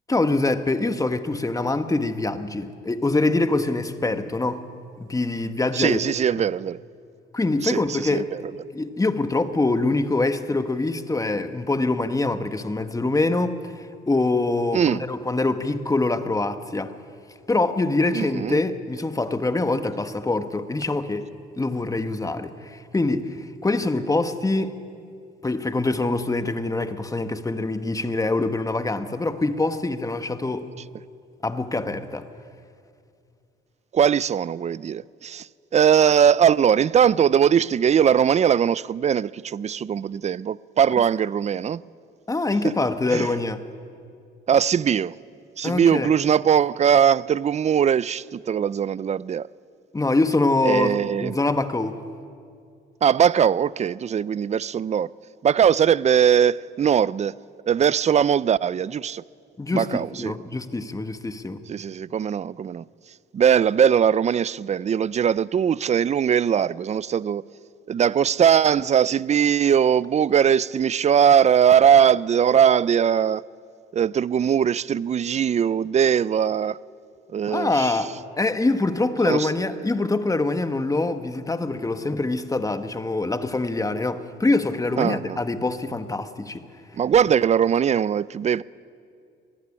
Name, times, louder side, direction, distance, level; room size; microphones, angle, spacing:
voice 1, 0.1-4.6 5.0-6.0 6.4-6.5 7.3-8.3 8.7-16.9 17.5-21.3 21.6-24.7 25.4-30.6 31.4-32.3 42.3-43.6 45.6-46.1 49.9-52.0 59.6-61.6 77.5-86.6, left 2 dB, 15° left, 1.3 m, -24 dB
voice 2, 5.7-6.8 7.6-8.4 14.7-15.0 18.1-18.6 33.9-41.8 43.1-43.3 44.5-45.1 45.6-49.5 50.6-51.4 53.0-55.1 55.4-57.3 57.7-59.2 59.7-60.4 61.7-62.8 63.3-67.4 67.9-73.4 73.9-76.8 77.3-78.0 79.2-79.5 85.0-85.4 86.9-88.6, right 8 dB, 35° right, 0.4 m, -20 dB
23.0 x 14.5 x 9.7 m
cardioid pair, 90°, 20 cm